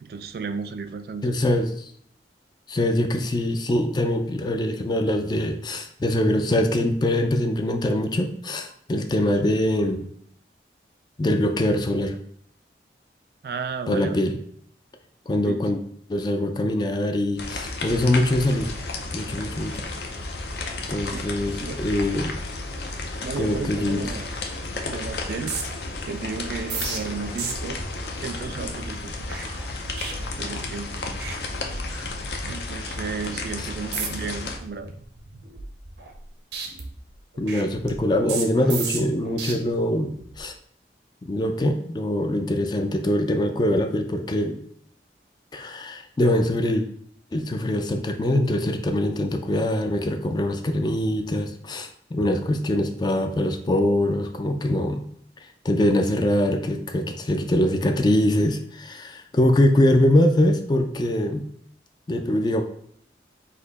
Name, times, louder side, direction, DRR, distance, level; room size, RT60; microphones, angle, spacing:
voice 1, 0.0-1.3 9.3-9.4 13.4-14.2 15.5-15.6 21.0-21.8 23.2-24.3 24.9-25.6 26.1-27.8 28.2-29.4 30.4-30.9 32.4-34.9, right 5 dB, 55° right, 9 dB, 0.3 m, -34 dB
voice 2, 1.2-1.9 2.7-10.1 11.2-12.2 13.9-14.4 15.3-15.8 16.1-18.7 19.1-19.8 20.9-22.4 23.4-24.0 26.8-27.0 37.4-40.5 41.2-44.6 45.5-46.8 47.3-55.1 55.4-61.4 62.1-62.6, left 1 dB, 25° left, 5 dB, 0.3 m, -23 dB
sound 1, 17.4-34.6, left 2 dB, 70° left, 0.6 m, -33 dB
sound 2, 24.5-24.8 25.1-30.8 31.1-31.4 31.6-32.6 33.0-33.3 33.8-34.3 34.8-36.3 36.5-39.5 40.1-40.4, right 5 dB, 75° right, 0.7 m, -36 dB
4.1 x 2.7 x 3.9 m, 0.64 s
head